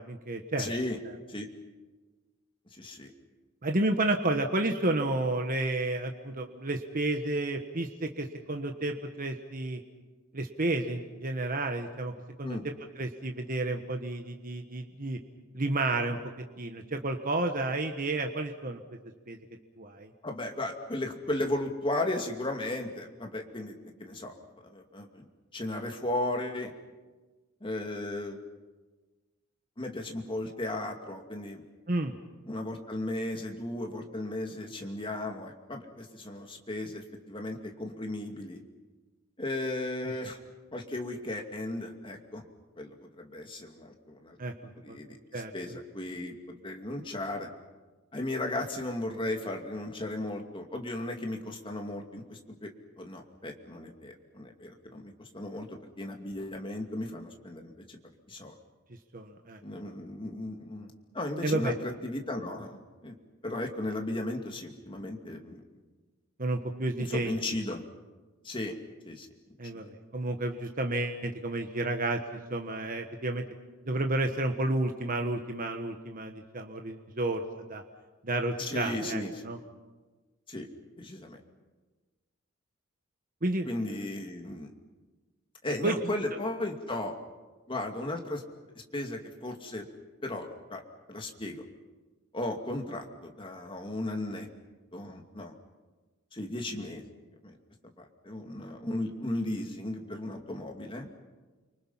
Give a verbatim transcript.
Finché certo, Sì, certo. sì. Sì, sì. Ma dimmi un po' una cosa, quali sono le appunto, le spese fisse che secondo te potresti le spese in generale, diciamo, che secondo te Mh. potresti vedere un po' di di di di di limare un pochettino? C'è qualcosa, hai idea? Quali sono queste spese che tu hai? Vabbè guarda, quelle quelle voluttuarie sicuramente, vabbè quindi che ne so, cenare fuori, ehm a me piace un po' il teatro, quindi Mh. una volta al mese, due volte al mese ci andiamo, ecco. Vabbè, queste sono spese effettivamente comprimibili. Ehm, Ecco. qualche weekend, ecco, quello potrebbe essere un altro un altro Ecco, tipo che di di di certo. spesa a cui potrei rinunciare. Ai miei ragazzi non vorrei far rinunciare molto. Oddio, non è che mi costano molto in questo pe o no, aspetta, non è vero, non è vero che non mi costano molto perché in abbigliamento mi fanno spendere invece parecchi soldi. Ci sono, eh. N mhmm, no, E invece in vabbè. altre attività no, ehm, però ecco nell'abbigliamento sì, ultimamente, mhmm Sono un po' più insomma esigenti incidono. diciamo. Sì, sì, sì, Eh incidono. vabbè, comunque giustamente come dici i ragazzi insomma, ehm, effettivamente dovrebbero essere un po' l'ultima l'ultima l'ultima diciamo risorsa da da Sì, rosicare, sì, ecco, sì. no? Sì, decisamente. Quindi Quindi, mhmm, E eh, poi no, quelle poi c'ho guarda un'altra s spesa che forse però guarda, te la spiego. Ho contratto da un annetto, no, sì dieci mesi più o meno a questa parte, un un un leasing per un'automobile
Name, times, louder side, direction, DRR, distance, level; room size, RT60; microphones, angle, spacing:
voice 1, 0.0-0.7 1.0-1.1 3.6-9.8 10.3-12.1 12.4-15.2 15.5-16.2 16.6-18.8 19.3-19.4 19.8-20.1 31.9-32.2 40.0-40.1 44.4-45.0 45.3-45.5 59.1-59.6 61.4-61.7 66.4-67.3 69.6-69.9 70.1-73.4 73.9-77.8 78.2-79.6 83.4-83.7 85.8-86.1, right 2 dB, 40° right, 4 dB, 1.4 m, -31 dB
voice 2, 0.6-1.0 1.3-1.5 2.7-3.1 12.4-12.6 20.2-24.3 24.6-25.3 25.5-26.7 27.6-28.4 29.8-31.6 32.5-38.6 39.4-40.4 40.7-42.4 42.8-44.4 44.8-47.5 48.1-52.7 53.0-58.0 58.3-58.5 59.6-63.2 63.4-65.6 67.0-67.8 68.4-68.8 69.0-69.3 78.6-79.3 80.5-80.7 81.0-81.4 83.7-84.7 85.6-87.1 87.7-88.4 88.7-89.8 90.2-90.8 91.1-91.6 92.3-94.5 94.9-95.5 96.3-97.0 97.4-97.6 98.0-101.1, left 1 dB, 25° left, 2 dB, 2.5 m, -35 dB
30.0 x 24.5 x 5.8 m, 1.3 s
head